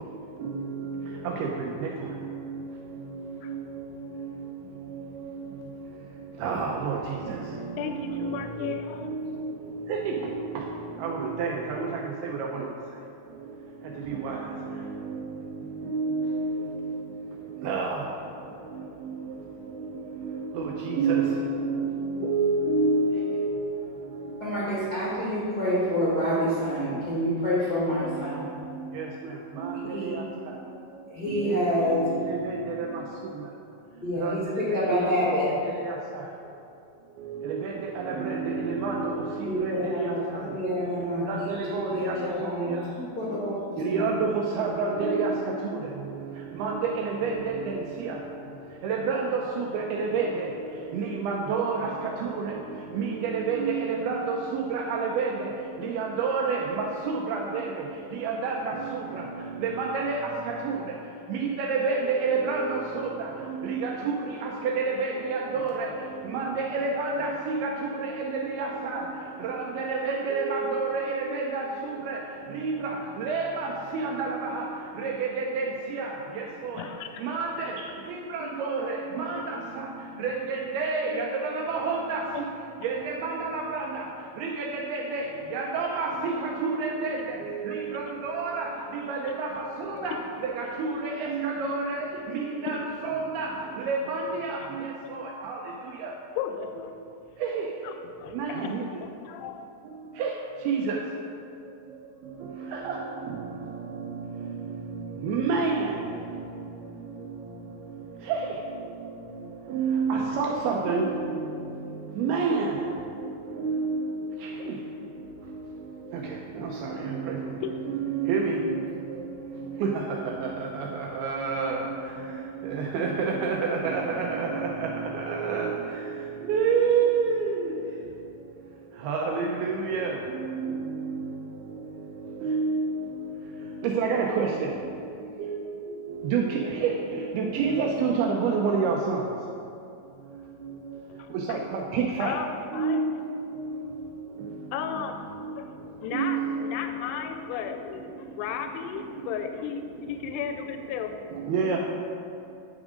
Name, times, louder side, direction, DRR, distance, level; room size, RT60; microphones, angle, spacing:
voice 1, 6.4-7.0 11.0-11.5 15.9-16.6 17.7-17.9 21.0-21.3 21.8-21.9 22.2-23.5 32.8-32.9 34.2-34.3 34.9-35.0 38.2-38.3 38.6-39.0 39.6-39.7 40.0-40.1 41.3-41.4 41.7-42.1 43.9-44.2 44.6-45.3 46.6-46.7 47.2-47.5 48.8-49.2 49.9-50.3 51.3-51.8 53.3-53.8 54.0-54.4 54.7-55.3 56.0-56.6 57.3-57.4 58.2-58.5 59.6-60.2 61.6-62.8 63.8-63.9 64.9-65.9 66.3-66.5 66.7-67.3 67.6-67.7 68.6-69.0 69.4-71.0 71.3-71.6 72.1-72.2 72.6-72.7 73.3-73.7 74.0-74.6 75.0-75.1 75.4-75.7 76.0-76.1 77.2-77.5 78.3-78.8 79.2-79.4 80.2-82.2 82.8-83.6 84.4-84.5 84.9-85.2 85.5-86.3 86.6-87.2 88.2-88.7 89.1-89.5 90.0-90.1 90.6-90.7 91.4-91.8 92.6-92.8 93.0-93.5 93.9-94.5 98.4-98.5 100.2-100.3 100.7-101.0 102.9-103.0 105.2-105.8 109.7-111.0 112.2-112.7 113.6-113.9 118.2-118.6 121.2-121.8 122.9-124.5 125.3-125.7 126.5-127.5 129.1-130.1 132.4-132.9 134.0-134.5 135.4-135.5 136.3-136.4 137.5-139.2 141.5-141.6 141.9-142.3 142.8-143.1 146.1-146.4 151.5-151.8, right 5 dB, 90° right, 0 dB, 2.2 m, -27 dB
voice 2, 7.8-9.1 76.8-77.4 82.3-82.4 89.3-89.4 89.9-90.2 91.6-91.7 92.7-92.9 96.4-97.1 97.8-99.7 117.6-117.7 141.2-141.6 142.2-143.2 144.7-151.2, left 7 dB, 85° left, 6 dB, 2.9 m, -35 dB
voice 3, 24.4-28.6 29.8-30.3 31.1-32.1 34.0-35.7 39.5-40.2 40.5-44.0, equal, 65° left, -9 dB, 0.9 m, -27 dB
9.0 x 7.2 x 5.0 m, 2.5 s
omnidirectional pair, 5.3 m